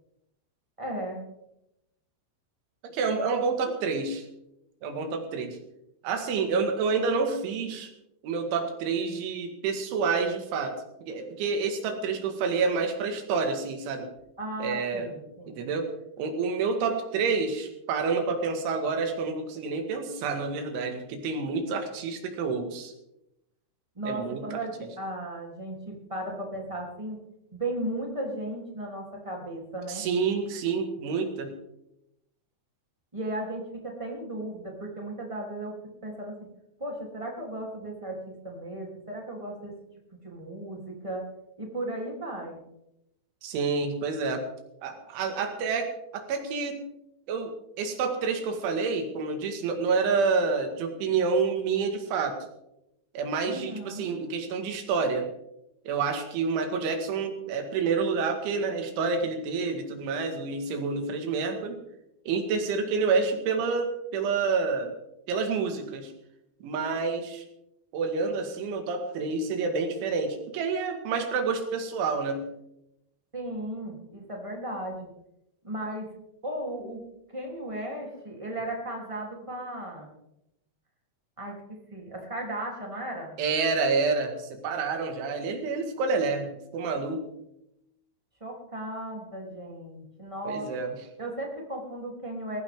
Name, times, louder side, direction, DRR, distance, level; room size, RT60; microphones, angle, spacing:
voice 1, 0.8-1.2 14.4-15.6 23.9-27.2 27.5-30.0 33.1-35.7 36.0-36.3 36.8-39.7 40.2-41.2 41.6-42.6 53.4-54.1 73.3-75.1 75.6-76.1 76.4-77.0 77.3-80.2 81.4-81.6 81.9-83.4 88.4-90.7 91.2-92.6, right 1 dB, 10° right, -1 dB, 2.6 m, -35 dB
voice 2, 2.8-4.3 4.8-5.6 6.0-7.9 8.2-14.1 14.6-15.1 15.6-22.9 24.0-24.5 29.9-31.5 43.4-44.4 44.8-46.8 47.3-52.4 53.2-55.3 55.9-61.8 62.3-64.9 65.3-66.1 66.6-67.4 67.9-72.5 83.4-87.3 90.4-90.9, right 4 dB, 85° right, 5 dB, 4.5 m, -28 dB
20.0 x 15.5 x 3.8 m, 0.82 s
omnidirectional pair, 5.3 m